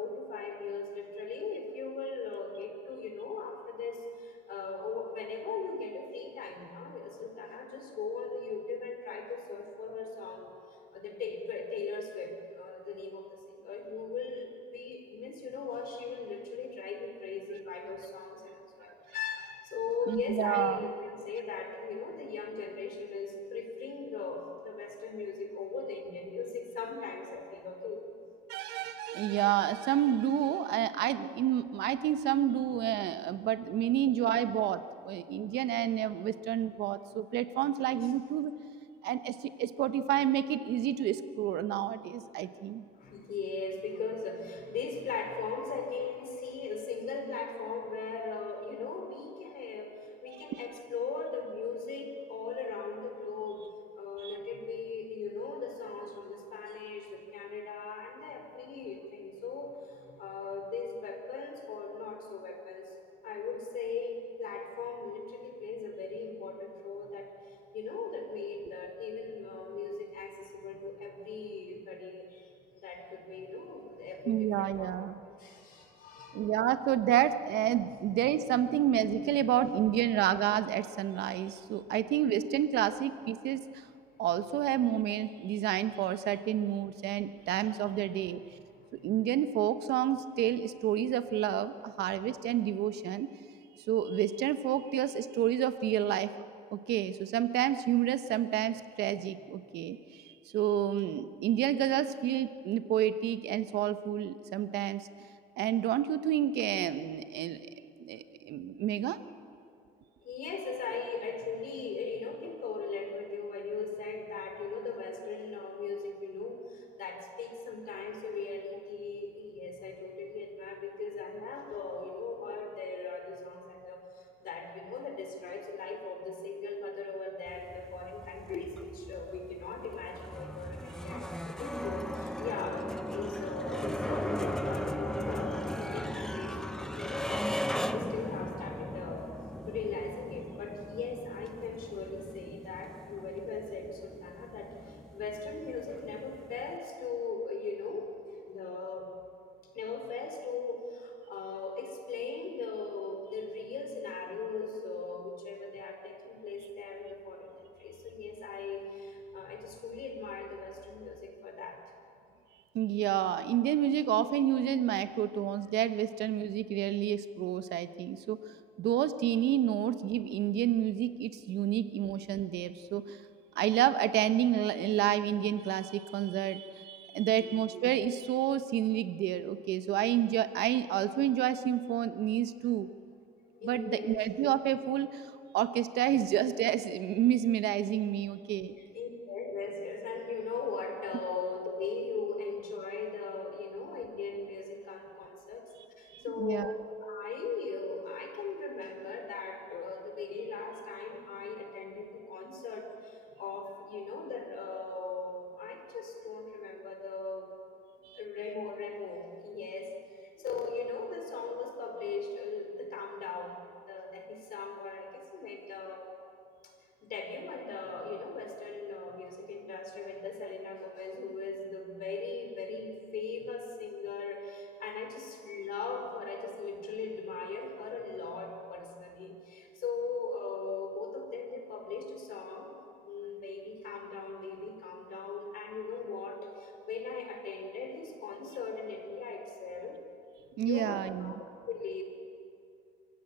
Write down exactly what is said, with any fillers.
four to five years literally. If you will uh, get to, you know, after this, uh, or whenever you get a free time now, Sultana, just go on the YouTube and try to search for her song, uh, the Ta- Taylor Swift, uh, the name of the singer. You will be, means, you know what, she will literally drive you crazy by her songs and stuff. So yes, Yeah. I can say that, you know, the young generation is preferring uh, the Western music over the Indian music. Sometimes I feel okay. Yeah, some do. I, I, in, I think some do, uh, but many enjoy both, uh, Indian and uh, Western both. So platforms like YouTube and S- Spotify make it easy to explore nowadays, I think. Yes, because uh, these platforms, I can see a single platform where uh, you know we can uh, we can explore the music all around the globe. Uh, let it be, you know, the songs from the Spanish, the Canada, and the everything. So uh, these weapons or not so weapons, I would say platform literally plays a very important role, that you know that made that even uh, music accessible to everybody, that could be, you know, every Yeah, different part of yeah. the country. Yeah, so that uh, there is something magical about Indian ragas at sunrise. So I think Western classic pieces also have moments designed for certain moods and times of the day. So Indian folk songs tell stories of love, harvest, and devotion. So Western folk tells stories of real life. Okay, so sometimes humorous, sometimes tragic. Okay, so um, Indian ghazals feel poetic and soulful sometimes, and don't you think, um, uh, uh, Mega? Yes, yes, I, I truly, uh, you know, can correlate with you when you said that, you know, the Western uh, music, you know, that speaks sometimes to reality. Yes, I totally admire, because I have, uh, you know, heard there are the songs and the, that, you know, that describes the life of the single mother over there in the foreign countries, which uh, we cannot imagine going to an India country. So, yeah, I mean, these, uh, these songs are, you know, these days generation, today's generation, they still have started. Uh, realizing it. But yes, I can surely say that you very well said, Sultana, that Western music never fails to, uh, you know, the never fails to uh, explain the the real scenarios, uh, whichever they are taking place there in the foreign countries. So yes, I uh, I just truly admire the Western music for that. Yeah, Indian music often uses microtones that Western music rarely explores, I think. So those teeny notes give Indian music its unique emotion depth. So I love attending li- live Indian classic concert. The atmosphere is so scenic there. Okay, so I enjoy. I also enjoy symphonies too, but the Yes. energy of a full orchestra is just as mesmerizing me. Okay. Yes, yes, yes. And you know what? Uh, the way you enjoy the, you know, Indian music con concerts. Yeah. So I, uh, I can remember that uh, the very last time I attended the concert of, you know, the, uh, I just don't remember the Remo Remo. Yes. So, you know, the song was published, uh, the Calm Down, the his song, or I guess he made the debut in the, you know, Western uh, music industry with the Selena Gomez, who is the very very famous singer, and I just love her. I just literally admire her a lot personally. So uh, both of them, they published a song, mm, baby calm down, baby calm down. And you know what, when I attended his concert in India itself, you will Yeah. not believe.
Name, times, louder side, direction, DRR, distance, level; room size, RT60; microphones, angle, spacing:
voice 1, 0.0-28.0 33.9-34.0 35.3-35.6 38.0-38.1 42.4-42.5 43.0-53.6 54.0-63.0 63.2-72.5 72.8-76.5 79.2-79.3 81.8-82.0 87.2-87.5 110.2-137.5 137.9-139.3 139.6-148.1 148.4-149.1 149.7-161.8 177.1-177.6 183.5-184.2 188.5-195.7 196.0-207.5 208.1-216.1 216.6-216.7 217.0-240.0 240.5-241.3 241.7-242.0, left 4 dB, 60° left, 4 dB, 4.6 m, -39 dB
voice 2, 20.1-20.9 28.5-38.5 39.0-42.8 50.3-50.6 54.2-54.3 74.3-75.2 76.3-83.9 84.2-88.4 89.0-93.3 93.9-96.3 96.7-105.1 105.6-107.6 108.0-109.2 162.7-168.4 168.8-173.2 173.6-182.9 183.6-188.8 196.1-196.7 208.1-208.2 240.6-241.3, right 11 dB, 75° right, 12 dB, 1.0 m, -30 dB
sound 1, 127.5-146.8, equal, 5° left, 0.8 m, -38 dB
28.0 x 16.0 x 8.8 m, 2.4 s
cardioid pair, 110°, 17 cm